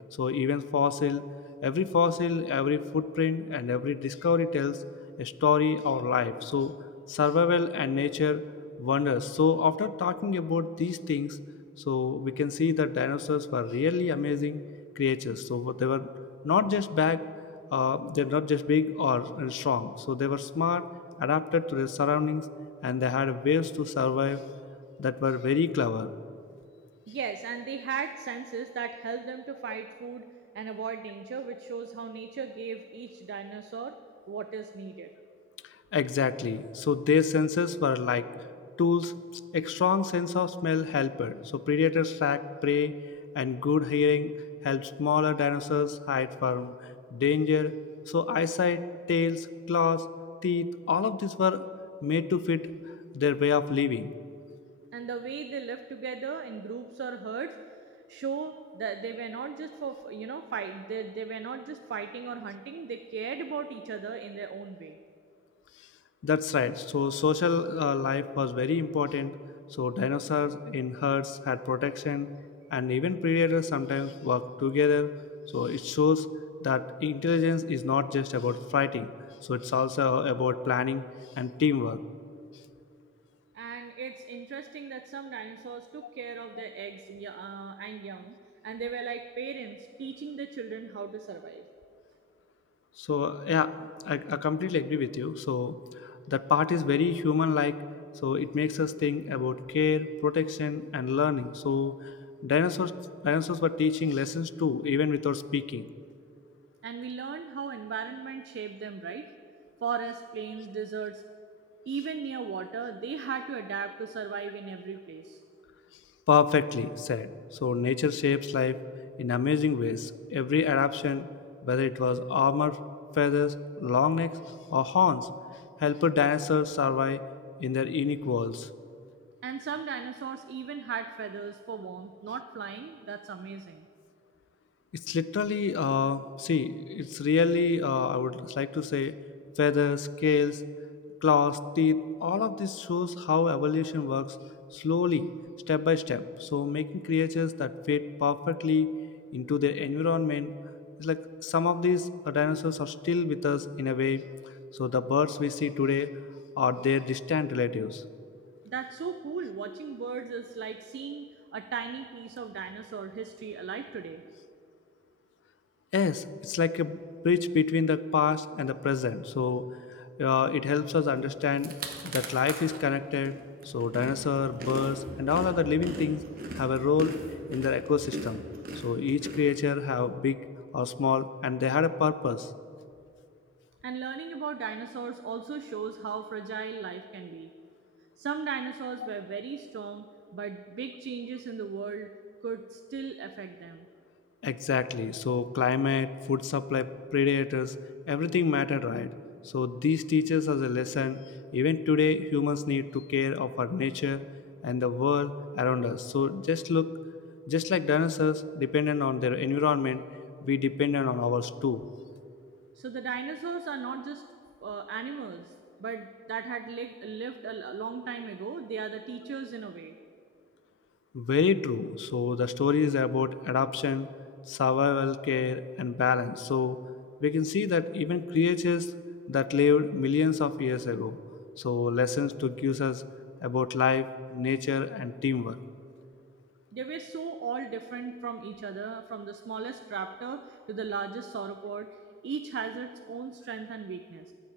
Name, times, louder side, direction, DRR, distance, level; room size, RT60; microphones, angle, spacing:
voice 1, 0.2-1.2 1.6-4.8 5.2-6.7 7.1-8.4 8.8-11.4 11.9-14.6 15.0-16.1 16.4-17.2 17.7-20.8 21.2-22.5 22.8-24.4 25.0-26.1 35.9-38.2 38.8-39.1 39.5-42.9 43.3-44.3 44.6-46.7 47.1-47.7 48.1-48.8 49.1-50.1 50.4-51.6 52.0-52.7 53.1-54.1 66.2-69.3 69.8-72.3 72.7-75.1 75.5-76.3 76.6-79.1 79.5-81.0 81.4-82.0 93.0-93.7 94.0-95.8 96.0-97.8 98.2-102.1 102.4-102.9 103.2-105.9 116.3-117.3 117.6-118.8 119.2-121.3 121.6-122.8 123.2-124.3 124.7-125.3 125.8-127.2 127.6-128.7 135.1-139.1 139.6-140.6 141.2-144.3 144.7-145.3 145.7-148.9 149.3-150.5 151.0-154.2 154.8-156.1 156.6-158.0 165.9-167.0 167.2-169.6 170.2-171.7 172.0-173.3 173.6-176.2 176.5-177.2 177.5-178.4 178.8-180.4 180.7-182.5 194.4-196.9 197.1-197.7 198.1-199.1 199.5-201.2 201.5-204.2 204.6-206.9 207.5-210.0 210.4-211.8 221.1-224.1 224.5-226.8 227.2-228.9 229.3-231.2 231.6-233.0 233.4-235.6, left 6 dB, 85° left, 16 dB, 0.3 m, -27 dB
voice 2, 27.1-30.2 30.5-34.0 34.3-35.1 54.9-57.6 58.1-65.0 83.5-88.4 88.6-91.6 106.8-109.3 109.8-111.2 111.9-115.4 129.4-133.9 158.6-164.2 183.8-187.5 188.2-192.1 192.4-193.9 212.8-214.2 214.6-215.5 215.8-219.9 236.7-242.0 242.2-244.3, right 6 dB, 65° right, 10 dB, 0.3 m, -37 dB
sound 1, 171.2-171.3 171.5-172.8 173.2-180.0, right 2 dB, 50° right, 1.0 m, -39 dB
13.5 x 7.4 x 4.5 m, 2.4 s
head